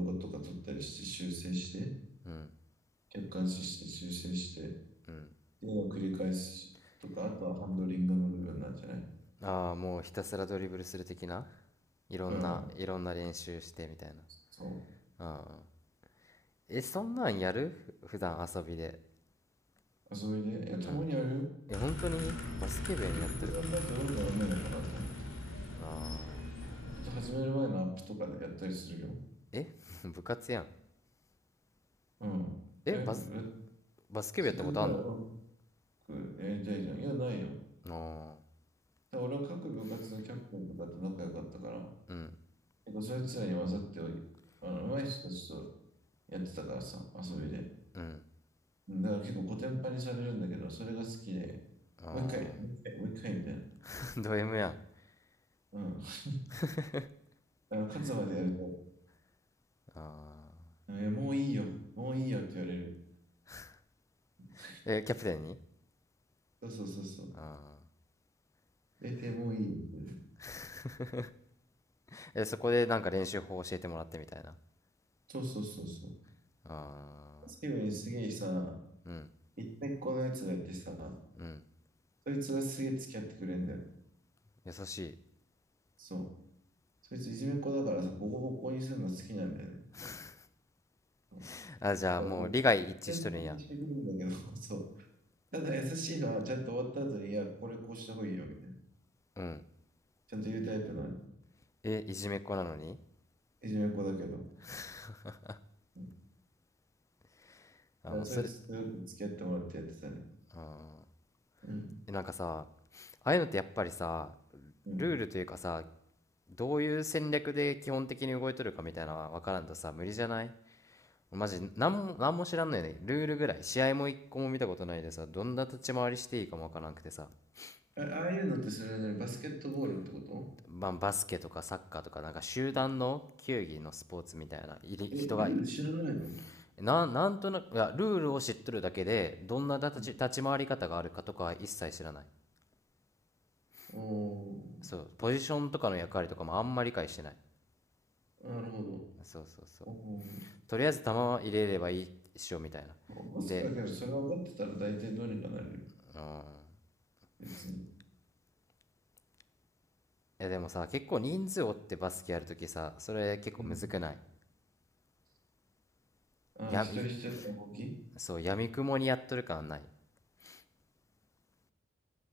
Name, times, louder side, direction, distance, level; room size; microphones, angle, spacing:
voice 1, 0.0-2.0 3.1-4.7 5.6-6.7 7.0-9.0 12.3-12.7 14.5-14.8 20.1-21.5 23.0-25.1 27.0-29.2 32.2-32.5 32.9-33.5 34.6-35.2 36.1-37.6 39.1-41.9 42.9-44.2 44.6-45.7 46.3-47.7 48.9-51.6 52.1-53.6 55.7-56.5 57.7-58.7 60.9-62.9 64.4-64.8 66.6-67.3 69.0-70.1 75.3-76.1 77.4-78.8 79.6-81.2 82.3-83.8 86.0-86.3 87.1-89.8 91.3-91.4 92.2-92.5 93.1-94.9 95.5-98.8 100.3-101.2 103.6-104.5 106.0-106.1 108.1-110.2 111.6-111.9 114.9-115.1 128.0-130.5 135.1-136.4 140.0-140.1 143.9-145.0 148.4-149.0 149.9-150.4 153.1-155.9 157.4-157.8 163.6-163.8 166.6-168.0, right 1 dB, 45° right, 1.9 m, -37 dB
voice 2, 9.4-11.5 12.1-14.2 15.2-15.6 16.7-17.7 18.0-18.9 20.8-21.0 21.7-23.5 25.7-26.5 29.5-30.7 32.9-33.2 34.1-35.0 37.8-38.4 42.1-42.3 47.9-48.2 52.0-52.5 53.8-54.8 56.5-57.1 57.9-58.1 59.9-60.5 63.5-63.8 64.5-65.6 67.4-67.8 70.4-71.3 72.1-74.5 76.6-77.5 79.1-79.3 81.4-81.6 84.7-85.1 89.9-90.5 91.4-93.6 99.4-99.6 101.8-103.0 104.6-105.6 107.4-107.7 108.0-108.5 110.5-111.0 112.1-112.6 112.9-115.8 116.6-120.5 120.9-121.0 121.3-127.3 127.6-127.8 130.7-135.5 136.8-142.2 143.8-143.9 144.8-147.4 149.3-149.5 150.3-152.1 152.3-152.9 153.4-153.7 156.1-156.7 157.5-157.7 160.4-164.2 166.7-167.0 167.3-167.5 168.2-169.9 170.4-170.6, left 2 dB, 15° left, 0.4 m, -36 dB
sound 1, 21.7-27.3, left 1 dB, 85° left, 2.8 m, -39 dB
8.3 x 7.6 x 6.6 m
head